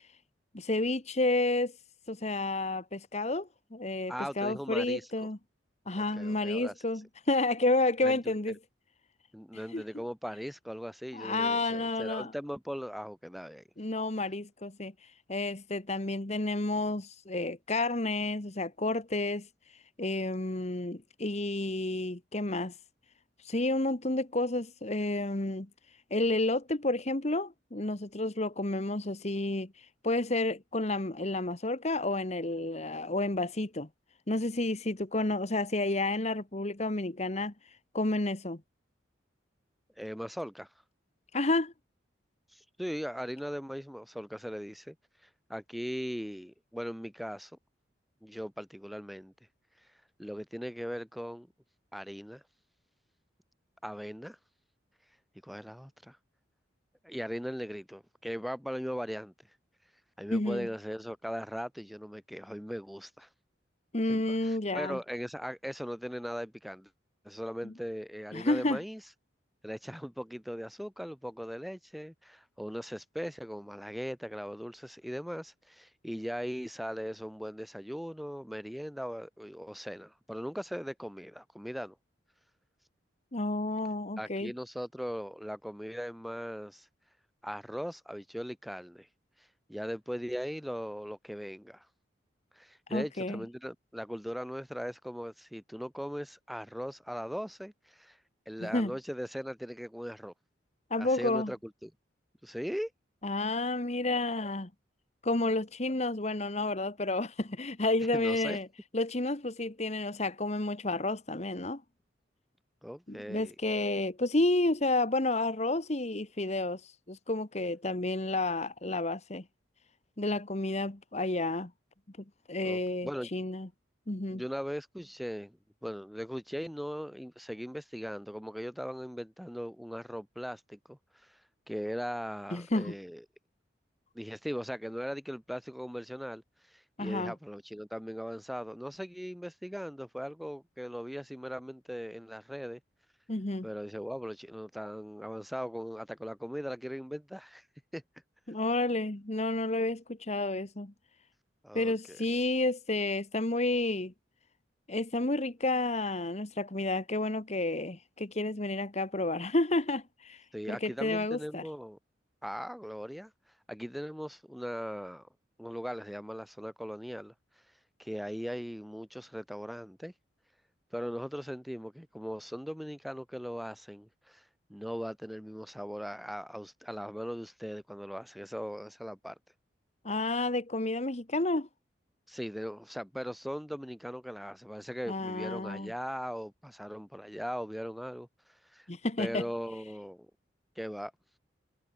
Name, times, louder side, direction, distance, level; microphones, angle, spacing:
voice 1, 0.5-1.7 2.1-5.4 5.9-8.6 9.5-9.8 11.1-12.3 13.8-22.8 23.4-25.7 26.1-33.9 34.3-37.5 37.9-38.6 41.3-41.7 60.3-60.7 63.9-65.0 67.6-67.7 68.3-68.8 83.3-84.5 92.9-93.4 98.6-98.9 100.9-101.5 103.2-104.7 105.2-108.7 108.9-111.8 113.1-119.4 120.2-121.7 122.5-123.7 124.1-124.4 132.5-132.9 137.0-137.3 143.3-143.7 148.5-150.9 151.7-154.1 154.9-161.6 180.0-181.7 185.1-185.9 188.9-189.4, left 2 dB, 35° left, 1.4 m, -31 dB
voice 2, 4.1-5.0 6.0-6.7 8.0-8.2 9.3-13.6 40.0-40.7 42.5-44.9 45.5-47.5 48.2-49.3 50.2-51.5 51.9-52.4 53.8-54.4 55.4-56.2 57.0-59.3 60.2-63.3 64.0-66.9 67.2-69.0 69.6-81.9 84.2-86.9 87.4-89.1 89.7-91.9 92.6-98.2 98.5-100.3 101.0-101.9 102.4-102.9 108.1-108.6 112.8-113.5 122.6-123.3 124.3-131.0 131.3-131.4 131.7-133.2 134.1-136.4 136.7-142.8 143.6-147.6 147.9-148.0 151.6-152.2 160.5-162.0 162.4-163.3 163.7-165.3 165.6-167.3 168.0-170.1 170.9-174.4 174.7-179.3 182.3-188.3 188.7-188.9 189.2-190.3 190.8-191.1, equal, ahead, 1.1 m, -39 dB
head